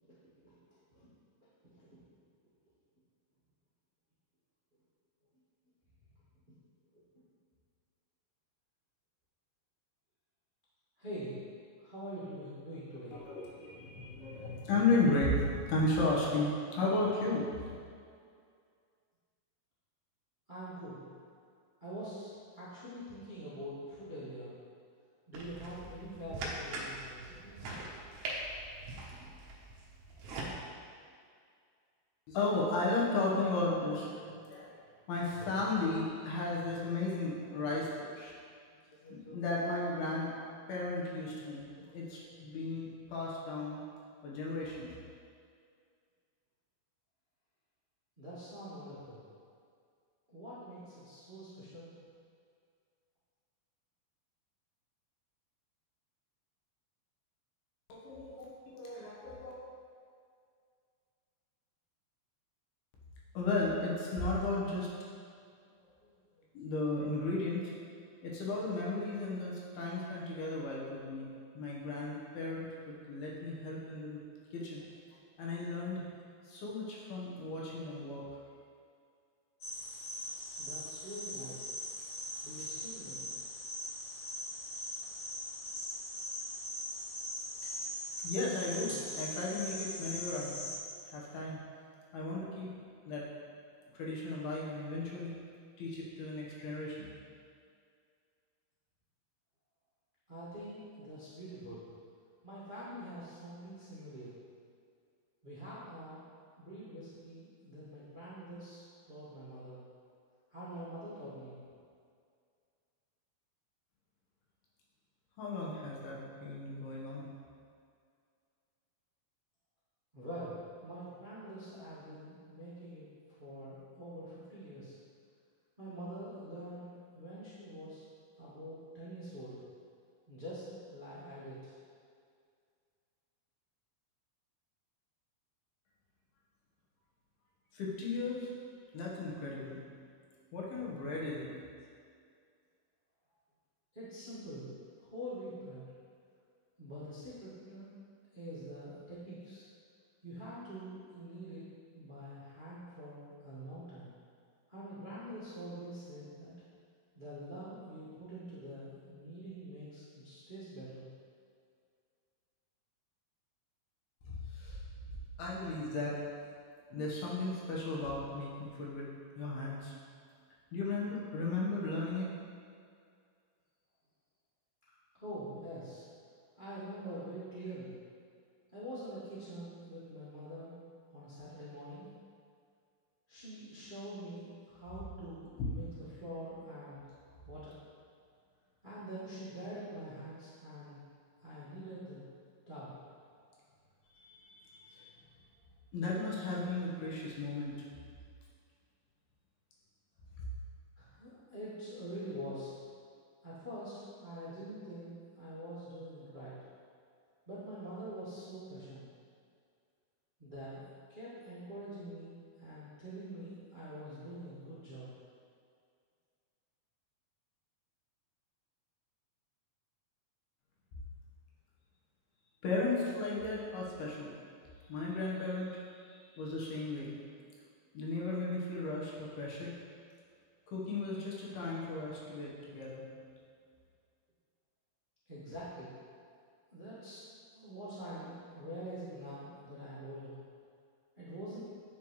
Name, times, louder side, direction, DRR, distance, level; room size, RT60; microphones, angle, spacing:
voice 1, 11.0-11.4 11.8-13.2 20.5-21.1 21.8-24.5 25.3-27.7 48.2-49.2 50.3-51.9 80.6-81.7 82.4-83.3 100.3-101.8 102.4-104.4 105.4-106.2 106.6-109.8 110.5-111.6 120.1-123.0 123.4-124.9 125.8-128.1 128.4-129.6 130.3-131.8 143.9-144.7 145.0-145.8 146.8-147.9 148.3-149.7 150.2-151.6 151.9-154.1 154.7-156.5 157.1-161.0 175.1-176.1 176.6-178.0 178.7-180.7 181.1-182.1 183.3-187.0 187.4-187.7 188.8-191.0 191.4-192.2 192.7-192.9 201.0-202.7 203.4-203.9 204.2-206.5 207.5-209.1 210.4-212.3 212.6-215.1 235.3-235.9 236.7-237.2 237.5-240.4 241.2-241.6, right 1 dB, 45° right, -12 dB, 0.6 m, -45 dB
voice 2, 13.1-17.6 32.3-34.7 35.1-38.3 39.0-40.4 40.7-43.8 44.2-45.0 57.9-58.5 58.7-59.5 63.3-64.9 66.5-67.6 68.2-71.3 71.5-74.2 74.5-74.8 75.1-76.1 76.4-78.2 88.2-90.6 91.1-91.6 92.1-93.3 93.9-95.4 95.8-97.1 115.4-117.3 137.7-138.5 138.9-139.8 140.5-141.5 164.3-164.8 165.4-166.2 166.9-169.0 169.4-169.9 170.7-172.3 194.2-195.1 195.9-197.7 222.6-224.3 224.9-227.1 227.9-229.8 230.7-233.0, left 2 dB, 85° left, -4 dB, 3.2 m, -35 dB
sound 1, 25.3-30.5, right 2 dB, 70° right, 1.8 m, -42 dB
sound 2, 79.6-90.8, left 1 dB, 60° left, 1.8 m, -41 dB
9.5 x 5.7 x 3.2 m, 2.2 s
omnidirectional pair, 4.3 m